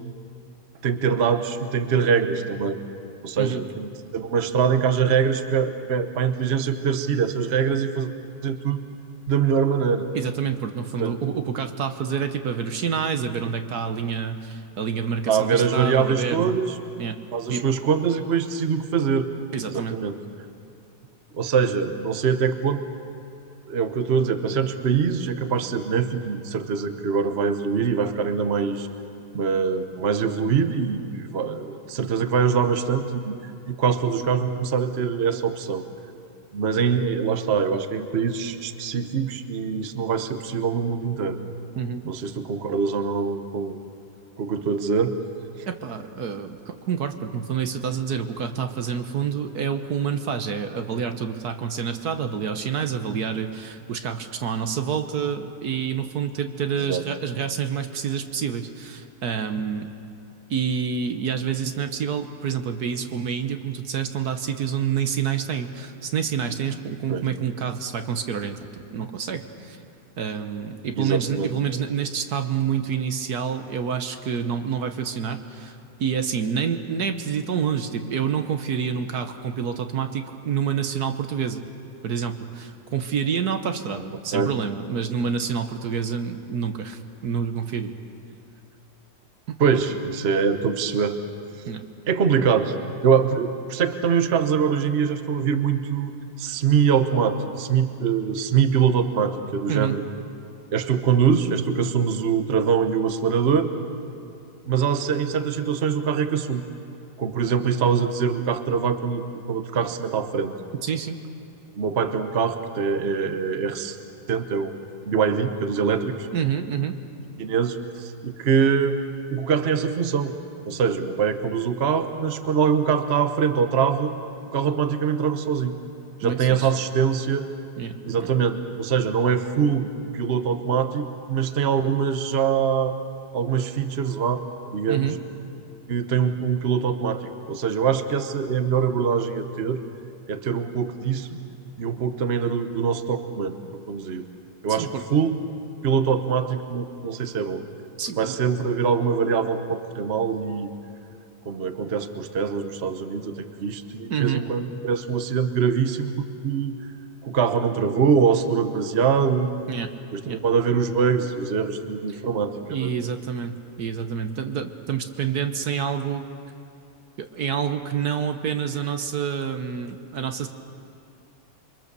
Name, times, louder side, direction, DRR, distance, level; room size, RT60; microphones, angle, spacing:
voice 1, 0.8-2.8 3.2-8.1 8.4-8.8 9.3-10.1 11.0-11.2 15.3-16.8 17.3-19.3 19.7-20.2 21.3-22.9 23.7-28.9 29.3-35.8 36.5-41.4 42.0-43.8 44.4-45.2 45.6-45.7 56.8-57.0 67.1-67.2 71.0-71.5 84.3-84.5 89.6-91.2 92.1-92.8 93.0-96.1 96.4-100.0 100.7-103.7 104.7-106.6 107.2-109.2 109.5-110.5 111.8-114.0 114.3-114.8 115.1-116.3 117.4-119.0 119.3-120.3 120.6-124.1 124.5-125.7 126.2-127.5 128.0-133.0 133.3-134.4 134.7-135.1 135.9-139.8 140.3-141.4 141.8-144.2 144.6-145.4 145.8-147.6 148.2-150.7 151.4-156.1 156.4-156.7 157.2-159.5 160.1-162.9, right 6 dB, 45° right, 8 dB, 1.1 m, -23 dB
voice 2, 10.1-16.5 17.0-17.2 17.5-17.7 19.5-20.0 41.8-42.0 45.7-59.9 60.5-69.8 70.2-81.6 82.0-87.9 89.5-89.6 91.7-91.8 99.7-100.0 110.8-111.2 116.3-117.0 126.2-126.7 127.8-128.3 134.9-135.2 144.8-144.9 148.0-148.3 154.1-154.5 159.7-159.9 160.2-160.4 162.1-162.2 162.7-166.3 167.2-170.5, right 7 dB, 65° right, 7 dB, 1.5 m, -28 dB
28.5 x 23.5 x 6.8 m, 2.6 s
omnidirectional pair, 1.9 m